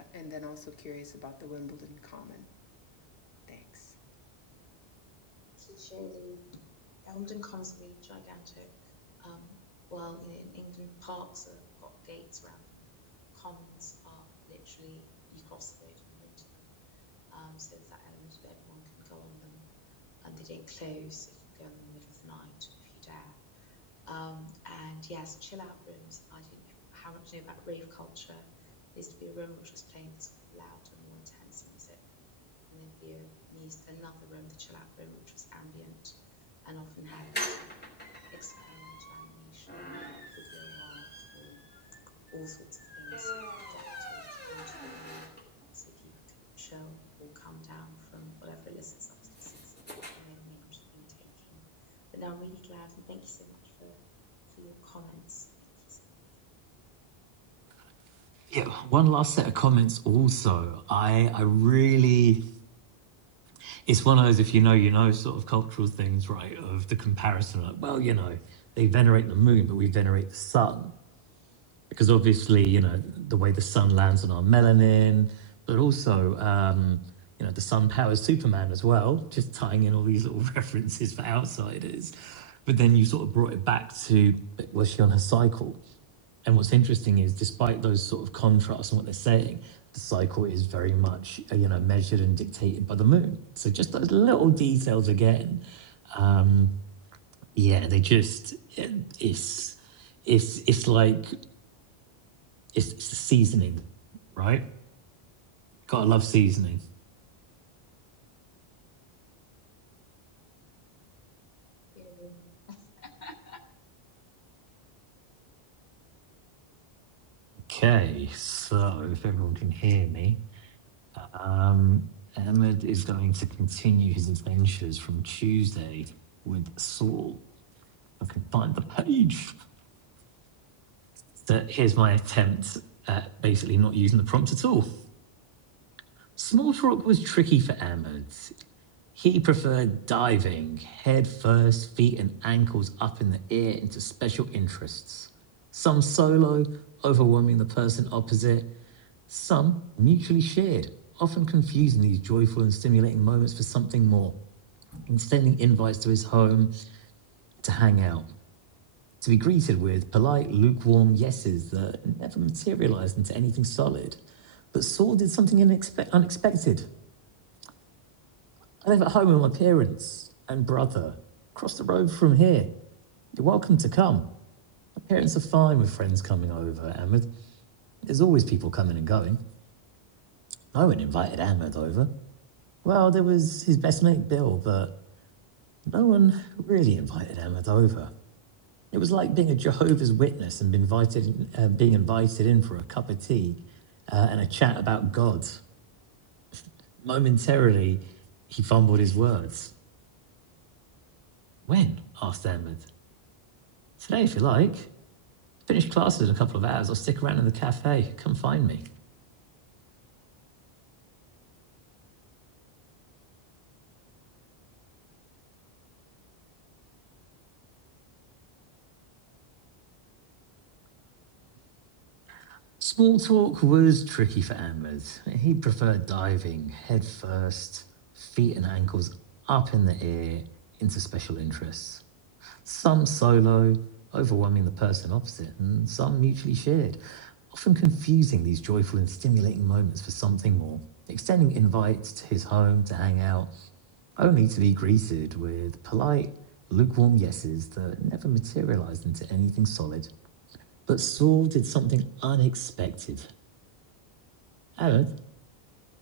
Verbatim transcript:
and then also curious about the Wimbledon Common. Thanks. Surely, Wimbledon Common's really gigantic. Um, well, you know, in England, parks have got gates around them. Commons are literally, you cross the road and you're into them. Um, so there's that element of everyone can go on them, and they don't close if you go in the middle of the night if you dare. Um, and yes, chill out rooms. I think how much you know about rave culture. There used to be a room which was playing this louder, more intense music, and there'd be a music, another room, the chill out room, which was ambient and often had experimental animation, video art, or all sorts of things so people could chill or come down from whatever illicit substances they may or may not have been taking. But now I'm really glad, and thank you so much for, for your comments. Thank you so much. Yeah, one last set of comments also. I, I really... It's one of those, if you know, you know, sort of cultural things, right, of the comparison. Like, well, you know, they venerate the moon, but we venerate the sun. Because obviously, you know, the way the sun lands on our melanin, but also, um, you know, the sun powers Superman as well, just tying in all these little references for outsiders. But then you sort of brought it back to, was she on her cycle? And what's interesting is, despite those sort of contrasts and what they're saying, the cycle is very much, you know, measured and dictated by the moon. So just those little details again, um, yeah, they just, it, it's, it's, it's like, it's, it's the seasoning, right? Gotta love seasoning. Okay, so if everyone can hear me, um, Ahmed is going to continue his adventures from Tuesday with Saul. I can find the page. So here's my attempt at basically not using the prompt at all. Small talk was tricky for Ahmed. He preferred diving, head first, feet and ankles up in the air into special interests. Some solo, overwhelming the person opposite. Some mutually shared, often confusing these joyful and stimulating moments for something more, and sending invites to his home to hang out, to be greeted with polite, lukewarm yeses that never materialized into anything solid. But Saul did something unexpe- unexpected. I live at home with my parents and brother, across the road from here. You're welcome to come. My parents are fine with friends coming over, Ahmed. There's always people coming and going. No one invited Ahmed over. Well, there was his best mate, Bill, but no one really invited Ahmed over. It was like being a Jehovah's Witness and being invited, uh, being invited in for a cup of tea uh, and a chat about God. Momentarily, he fumbled his words. When? Asked Ahmed. Today, if you like. Finish classes in a couple of hours. I'll stick around in the cafe. Come find me. Small talk was tricky for Ahmed. He preferred diving, head first, feet and ankles up in the air into special interests. Some solo, overwhelming the person opposite, and some mutually shared, often confusing these joyful and stimulating moments for something more, extending invites to his home to hang out, only to be greeted with polite, lukewarm yeses that never materialized into anything solid. But Saul did something unexpected. Ahmed,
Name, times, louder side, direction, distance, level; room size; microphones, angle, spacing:
voice 1, 0.0-2.5 3.5-4.0, left 4 dB, 65° left, 1.0 m, -45 dB
voice 2, 5.6-6.5 7.0-8.7 9.2-9.5 9.9-12.9 13.3-16.7 17.3-19.6 20.2-23.8 24.1-26.6 26.9-28.4 29.0-32.0 32.7-36.1 36.6-37.7 38.4-41.1 41.3-41.6 42.3-42.7 43.0-43.4 43.7-43.8 44.1-44.2 44.5-45.3 45.7-46.1 46.6-49.0 49.4-49.7 50.1-51.6 52.1-54.0 54.6-55.5 55.9-56.2 111.9-113.6, left 2 dB, 45° left, 1.4 m, -48 dB
sound 1, 37.1-45.7 46.1-46.2 46.4-46.5 46.7-50.1, equal, 10° left, 2.3 m, -44 dB
voice 3, 58.5-62.4 63.6-68.4 68.8-70.9 72.0-75.3 75.7-77.0 77.4-85.8 86.4-96.7 97.5-101.4 102.7-103.8 104.4-104.6 105.9-106.8 117.7-120.4 121.1-122.0 122.3-126.1 126.5-127.4 128.2-129.5 131.5-134.9 136.4-138.5 139.2-145.3 145.7-146.7 147.0-148.6 149.3-150.9 151.2-154.3 155.1-156.9 157.6-158.2 159.2-164.2 164.4-166.9 168.8-171.1 171.6-172.7 173.3-174.2 175.1-177.2 178.0-179.4 180.7-182.1 182.8-184.9 185.9-188.1 188.9-193.6 194.1-195.6 196.5-196.6 197.0-198.0 198.5-199.7 201.7-202.8 204.0-204.9 205.7-208.8 222.3-227.8 228.2-229.1 229.5-230.4 230.8-232.0 232.4-233.8 234.1-240.8 241.1-243.7 244.2-246.3 246.7-250.1 250.9-253.3 254.8-255.1, right 10 dB, 80° right, 0.8 m, -24 dB
sound 2, 151.7-152.3 153.7-154.2 154.8-155.3 155.5-155.6, equal, 20° right, 2.2 m, -48 dB
14.5 x 5.4 x 5.9 m
omnidirectional pair, 1.0 m